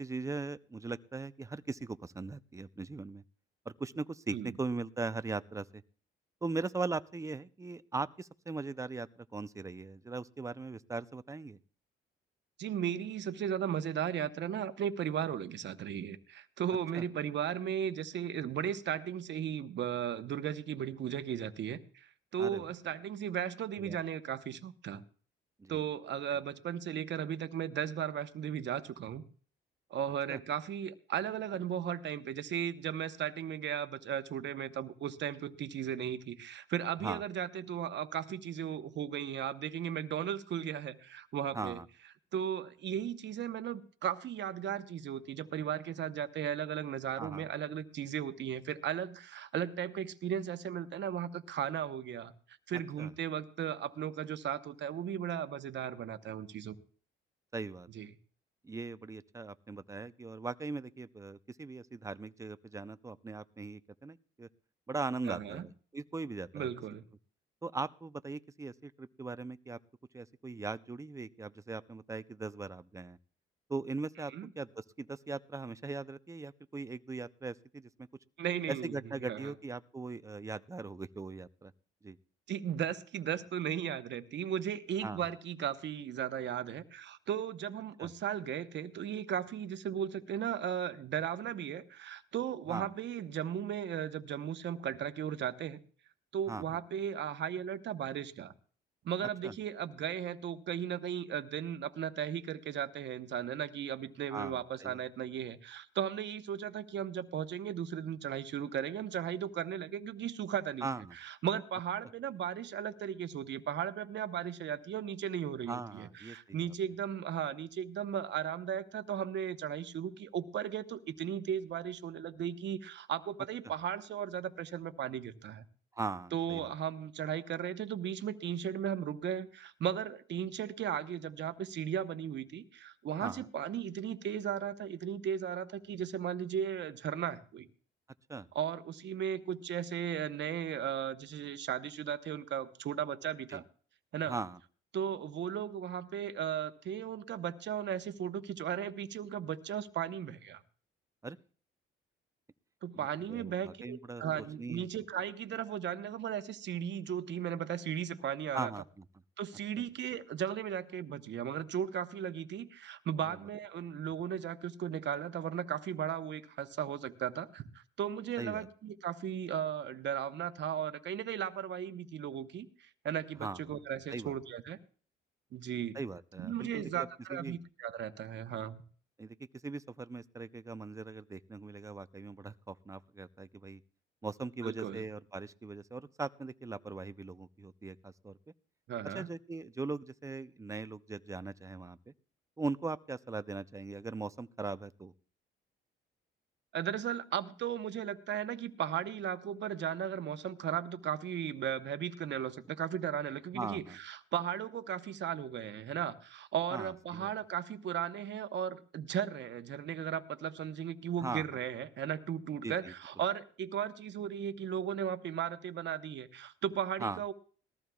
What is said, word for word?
चीज़ें मुझे लगता है कि हर किसी को पसंद आती है अपने जीवन में और कुछ न कुछ सीखने हुँ। को भी मिलता है हर यात्रा से। तो मेरा सवाल आपसे ये है कि आपकी सबसे मज़ेदार यात्रा कौन-सी रही है? ज़रा उसके बारे में विस्तार से बताएँगे? जी, मेरी सबसे ज़्यादा मज़ेदार यात्रा ना अपने परिवार वालों के साथ रही है। तो अच्छा, मेरे परिवार में जैसे बड़े स्टार्टिंग से ही ब दुर्गा जी की बड़ी पूजा की जाती है। अरे तो वाह! स्टार्टिंग से वैष्णो देवी वाह! जाने का काफ़ी शौक था। तो जी, अग बचपन से लेकर अभी तक मैं दस बार वैष्णो देवी जा चुका हूँ। और अच्छा, काफ़ी अलग-अलग अनुभव हर टाइम पे, जैसे जब मैं स्टार्टिंग में गया बच अ, छोटे में तब उस टाइम पे उतनी चीज़ें नहीं थी। फिर अभी हाँ, अगर जाते तो अ, काफ़ी चीज़ें हो हो गई हैं। आप देखेंगे मैकडॉनल्ड्स खुल गया है वहाँ पे। हाँ, तो यही चीज़ें मतलब काफ़ी यादगार चीज़ें होती हैं। जब परिवार के साथ जाते हैं अलग-अलग हाँ, नज़ारों में हाँ, अलग-अलग चीज़ें होती हैं। फिर अलग अलग टाइप का एक्सपीरियंस ऐसे मिलता है ना, वहाँ का खाना हो गया, फिर अच्छा, घूमते वक़्त अपनों का जो साथ होता है वो भी बड़ा मज़ेदार बनाता है उन चीज़ों को। सही बात है। जी। ये बड़ी अच्छा आपने बताया कि और वाक़ई में देखिए ब किसी भी ऐसी धार्मिक जगह पे जाना तो अपने आप में ही कहते हैं ना कि बड़ा आनंद हाँ, आता हाँ। है। ये कोई भी जाता है किसी बिल्कुल। को। तो आप बताइए किसी ऐसी ट्रिप के बारे में कि आपको कुछ ऐसी कोई याद जुड़ी हुई है कि आप जैसे आपने बताया कि दस बार आप गए हैं। तो इनमें से हुँ। आपको क्या दस की दस यात्रा हमेशा याद रहती है या फिर कोई एक दो यात्रा ऐसी थी जिसमें कुछ नहीं, ऐसी घटना नहीं। हाँ, घटी हो हाँ। कि आपको वो अ, यादगार हो गई हो वो यात्रा? जी। जी, दस की दस तो नहीं याद रहती, मुझे एक हाँ, बार की काफ़ी ज़्यादा याद है। तो जब हम अच्छा। उस साल गए थे, तो ये काफ़ी जैसे बोल सकते हैं ना अ, डरावना भी है। तो वहाँ हाँ, पे जम्मू में अ, जब जम्मू से हम कटरा की ओर जाते हैं, तो हाँ, वहाँ हाँ। पे अ, हाई अलर्ट था बारिश का। मगर अब अच्छा। देखिए, अब गए हैं तो कहीं न कहीं अ, दिन अपना तय ही करके जाते हैं इंसान, है ना? कि अब इतने में हाँ, वापस सही आना है, बात। इतना ये है। तो हमने यही सोचा था कि हम जब पहुँचेंगे दूसरे दिन चढ़ाई शुरू करेंगे। हम चढ़ाई तो करने लगे क्योंकि सूखा था नीचे। हाँ, मगर पहाड़ अच्छा। पे ना बारिश अलग तरीके से होती है। पहाड़ पे अपने आप बारिश आ जाती है और नीचे नहीं हो रही हाँ, होती है। हाँ, ये सही कहा नीचे आपने। एकदम हाँ, नीचे एकदम आरामदायक था तो हमने चढ़ाई शुरू की। ऊपर गए तो इतनी तेज़ बारिश होने लग गई कि आपको पता ही है अच्छा। पहाड़ से और ज़्यादा प्रेशर में पानी गिरता है। हाँ, तो सही बात। हम चढ़ाई कर रहे थे तो बीच में टीन शेड में हम रुक गए। मगर टीन शेड के आगे जब जहाँ पे सीढ़ियाँ बनी हुई थी, वहाँ से हाँ, पानी इतनी तेज़ आ रहा था, इतनी तेज़ आ रहा था कि जैसे मान लीजिए झरना है कोई। अच्छा। और उसी में कुछ ऐसे नए अ, जैसे शादीशुदा थे, उनका छोटा बच्चा भी था, जी। है ना? हाँ, हाँ। तो वो लोग वहाँ पे अ, थे, उनका बच्चा उन ऐसे फ़ोटो खिंचवा रहे हैं, पीछे उनका बच्चा उस पानी में बह गया। अरे! तो ये पानी में तो बह के वाक़ई में बड़ा हाँ, सोचनीय है। नीचे खाई की तरफ वो जाने लगा, पर ऐसे सीढ़ी जो थी, मैंने बताया सीढ़ी से पानी आ हाँ, रहा हाँ, था। हाँ, हाँ। तो अच्छा। सीढ़ी के जंगले में जाके बच गया, मगर चोट काफ़ी लगी थी। बाद ओह! में उन लोगों ने जाके उसको निकाला था, वरना काफ़ी बड़ा वो एक हादसा हो सकता था। तो मुझे सही लगा बात। कि ये काफ़ी अ, डरावना था और कहीं न कहीं लापरवाही भी थी लोगों की, है ना? कि हाँ, बच्चे को हाँ, अगर ऐसे सही छोड़ बात है। दिया जाए। जी, सही बात है। ये मुझे बिल्कुल देखिए आप किसी ज़्यादातर भी अभी तक याद रहता है। हाँ। नहीं देखिए, किसी भी सफ़र में इस तरीके का मंज़र अगर देखने को मिलेगा वाक़ई में बड़ा खौफ़नाक रहता है कि भई मौसम की वजह बिल्कुल। से और बारिश की वजह से और साथ में देखिए लापरवाही भी लोगों की होती है ख़ास तौर पे। हाँ, अच्छा हाँ। देखिए जो लोग जैसे नए लोग जब जाना चाहें वहाँ पे, तो उनको आप क्या सलाह देना चाहेंगे अगर मौसम ख़राब है तो? अ, दरअसल अब तो मुझे लगता है ना कि पहाड़ी इलाकों पर जाना अगर मौसम खराब है तो काफ़ी ब भयभीत करने वाला हो सकता है, काफ़ी डराने वाला क्योंकि हाँ, देखिए हाँ। पहाड़ों को काफ़ी साल हो गए हैं, है ना? और हाँ, सही बात पहाड़ है। काफ़ी पुराने हैं और झर रहे हैं, झरने का अगर आप मतलब समझेंगे कि वो हाँ, गिर हाँ। रहे हैं, है ना? टूट-टूट जी, कर जी, बिल्कुल। और एक और चीज़ हो रही है कि लोगों ने वहाँ पे इमारतें बना दी है, तो पहाड़ी हाँ, का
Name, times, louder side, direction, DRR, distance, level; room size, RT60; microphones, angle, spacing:
voice 1, 0.0-3.2 3.7-5.8 6.4-11.6 16.9-17.0 22.4-22.6 23.8-24.0 25.6-25.8 26.3-26.4 30.3-30.4 37.0-37.2 41.5-41.9 47.2-47.5 52.7-53.1 57.5-58.1 58.6-64.5 64.9-66.7 67.6-69.8 70.1-73.2 73.7-77.9 78.7-81.7 82.0-82.2 85.0-85.3 88.0-88.1 92.7-92.9 96.5-96.8 99.4-99.5 104.3-105.0 110.8-111.1 115.7-116.7 125.9-126.7 133.2-133.5 138.3-138.5 143.5-143.6 144.3-144.6 151.2-151.4 152.9-154.2 154.6-154.9 158.5-159.0 163.3-163.4 168.4-168.7 173.4-173.6 174.1-174.3 175.9-177.6 179.2-179.4 179.6-183.8 184.2-188.4 189.0-192.1 192.6-195.1 203.5-204.0 206.7-207.3 211.2-211.4 212.6-212.9 217.0-217.2, right 3 dB, 15° right, 14 dB, 0.5 m, -40 dB
voice 2, 12.6-25.0 25.7-29.2 29.9-41.8 42.3-56.8 57.9-58.1 65.3-65.7 66.5-67.0 74.3-74.5 78.4-78.9 79.2-79.5 82.5-95.8 96.3-98.5 99.0-110.9 111.1-125.7 126.3-137.7 138.5-143.6 144.1-144.4 144.9-150.6 152.8-158.7 159.4-174.8 175.5-176.0 176.4-178.8 184.6-185.0 188.9-189.3 196.7-217.3, right 9 dB, 65° right, 10 dB, 1.0 m, -36 dB
20.0 x 14.5 x 2.3 m, 0.43 s
cardioid pair, 90°, 20 cm